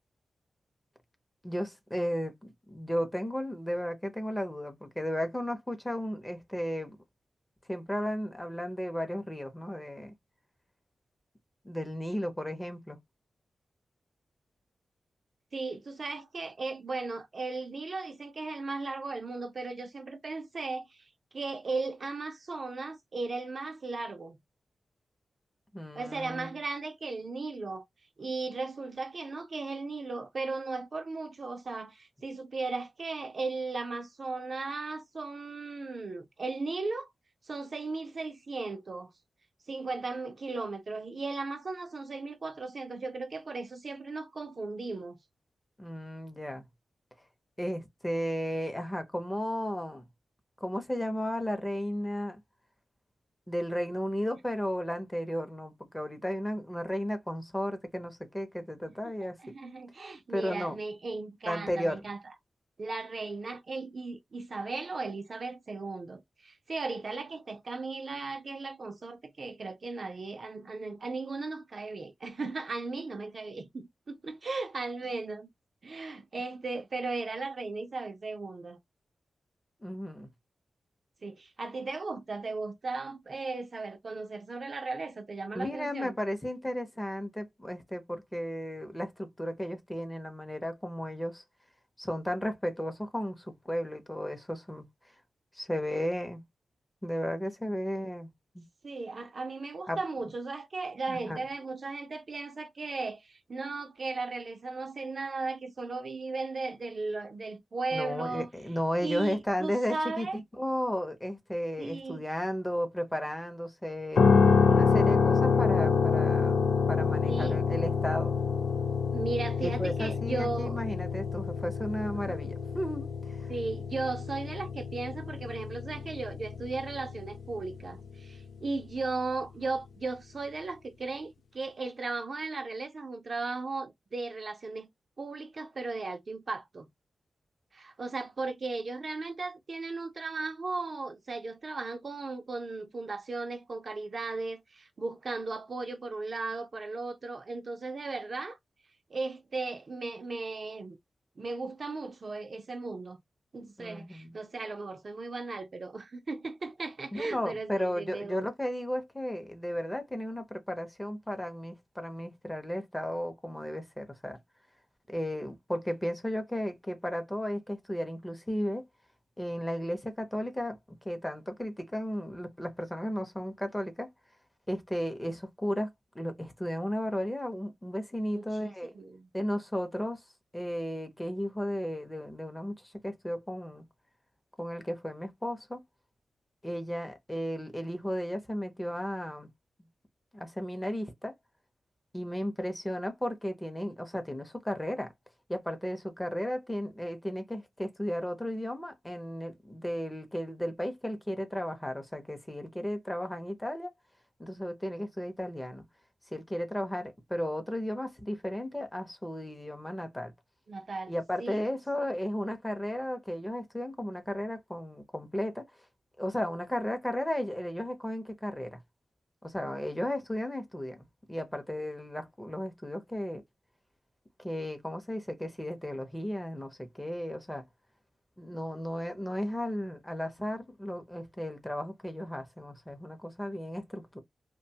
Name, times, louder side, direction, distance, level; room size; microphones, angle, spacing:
voice 1, 1.4-7.0 7.7-10.1 11.6-13.0 25.7-26.5 45.8-46.7 47.6-50.0 50.6-52.4 53.5-59.4 60.3-60.8 61.5-62.0 79.8-80.3 85.5-91.4 92.0-94.9 95.5-96.4 97.0-98.3 98.5-98.6 99.9-100.0 101.1-101.5 107.9-114.2 114.7-118.3 119.6-123.5 153.8-154.4 157.1-164.4 165.1-168.8 169.4-170.8 171.0-174.1 174.7-178.9 179.3-180.2 180.5-183.8 184.6-185.8 186.6-189.5 190.3-191.3 192.1-195.1 195.5-203.9 204.4-205.8 206.3-210.3 211.1-215.6 216.2-218.8 219.4-223.4 224.4-227.6 228.4-234.2, equal, 10° left, 0.7 m, -34 dB
voice 2, 15.5-21.0 21.3-24.4 25.9-27.8 28.2-37.1 37.5-39.1 39.7-45.2 59.4-62.2 62.8-75.5 75.8-78.8 81.2-86.2 98.8-108.5 109.0-110.4 111.8-112.2 117.3-117.6 119.1-120.9 123.5-134.9 135.2-136.9 137.7-148.6 149.1-151.0 151.4-153.2 153.5-158.5 178.3-179.3 210.7-211.1 211.4-211.7 212.0-212.1, right 3 dB, 55° right, 0.5 m, -36 dB
sound 1, 114.2-128.2, left 5 dB, 80° left, 0.4 m, -27 dB
2.5 x 2.2 x 2.8 m
cardioid pair, 70°, 0 cm